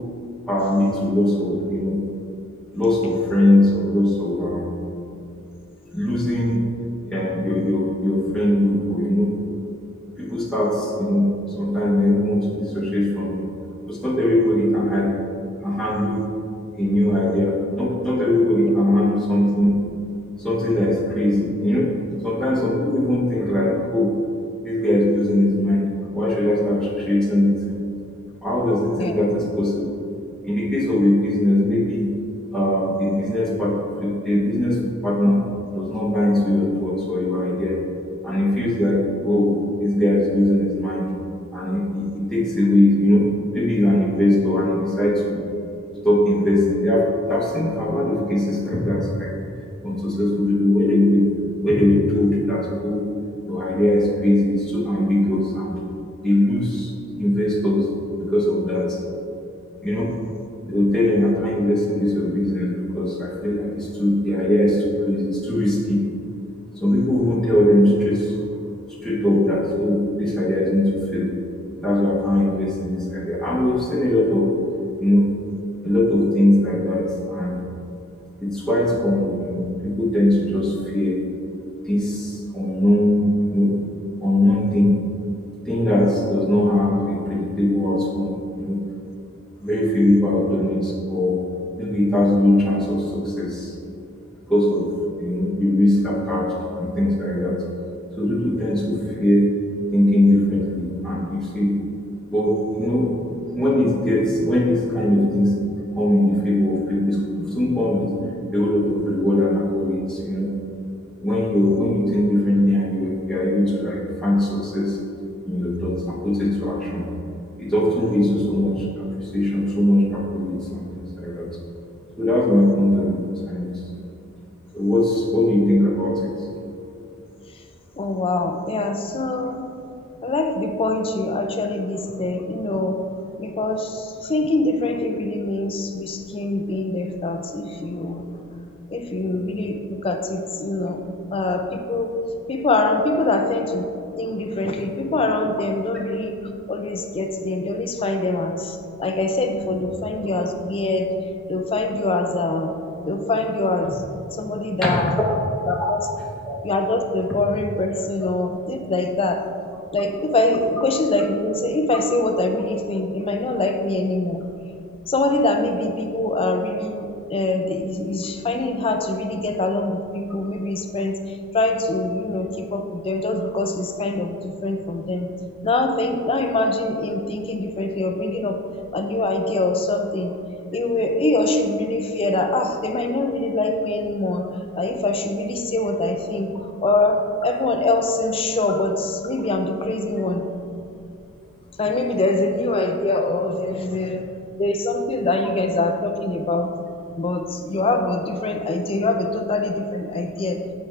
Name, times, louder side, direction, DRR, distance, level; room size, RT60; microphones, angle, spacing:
voice 1, 0.5-2.0 2.7-4.7 5.9-6.6 7.1-9.3 10.2-13.5 13.9-15.1 15.6-16.2 16.8-19.8 20.4-21.9 22.2-24.1 24.6-25.9 26.1-27.8 28.4-29.9 30.4-32.1 32.5-34.8 35.0-35.4 35.7-37.8 38.2-41.1 41.5-43.2 43.5-45.4 46.0-49.3 49.8-51.3 51.6-53.0 53.4-55.8 56.2-57.8 58.2-58.9 59.8-60.1 60.7-66.1 66.8-68.4 69.0-71.3 71.8-74.5 75.0-75.3 75.8-77.7 78.4-81.2 81.9-83.7 84.2-85.0 85.7-88.8 89.6-91.4 91.8-93.7 94.5-94.9 95.2-96.5 96.8-97.6 98.2-99.5 99.9-101.8 102.3-105.5 106.0-108.1 108.5-110.5 111.2-115.0 115.4-117.1 117.6-121.5 122.2-123.8 124.7-126.3 154.8-155.4 155.6-155.9 156.5-156.6, left 1 dB, 5° left, -7 dB, 0.7 m, -20 dB
voice 2, 128.0-129.7 130.2-133.0 133.4-138.3 138.9-141.0 141.3-142.2 142.5-143.9 144.2-146.4 146.7-151.2 151.5-152.7 153.1-154.0 154.4-155.2 155.7-156.0 156.6-159.5 159.9-164.5 165.1-175.3 175.6-178.6 178.9-180.4 180.7-184.5 184.7-186.5 186.8-190.4 191.8-194.3 194.6-196.7 197.2-200.6, left 2 dB, 25° left, 5 dB, 0.3 m, -23 dB
6.8 x 4.2 x 3.2 m, 2.5 s
head